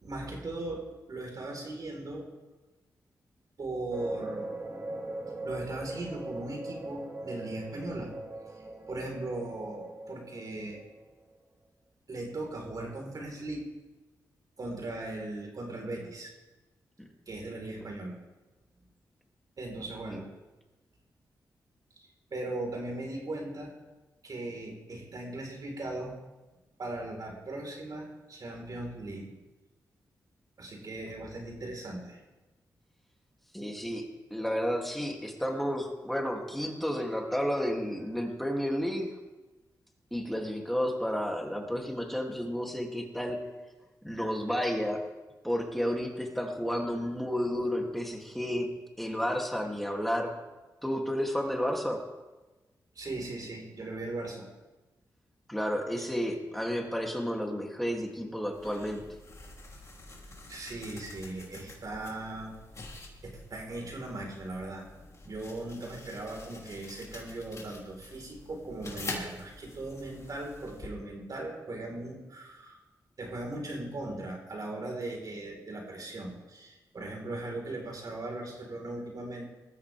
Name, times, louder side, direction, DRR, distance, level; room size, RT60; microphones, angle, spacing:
voice 1, 0.0-2.3 3.6-4.5 5.4-8.1 8.6-10.8 12.1-13.7 14.6-16.3 17.3-18.2 19.6-20.3 22.3-23.7 24.2-26.2 26.8-29.3 30.6-32.2 52.9-54.5 60.5-62.5 63.2-64.9 65.2-72.8 73.2-79.4, right 2 dB, 55° right, 0 dB, 4.8 m, -38 dB
sound 1, 3.9-11.4, right 2 dB, 35° right, 2.6 m, -40 dB
voice 2, 33.5-34.0 34.3-39.1 40.1-43.4 44.0-45.0 45.4-48.7 49.0-50.3 50.8-52.0 55.5-59.0, equal, ahead, 0 dB, 3.1 m, -31 dB
sound 2, 58.5-70.9, left 2 dB, 40° left, 3.7 m, -46 dB
20.0 x 14.0 x 3.7 m, 1.1 s
cardioid pair, 65°, 7 cm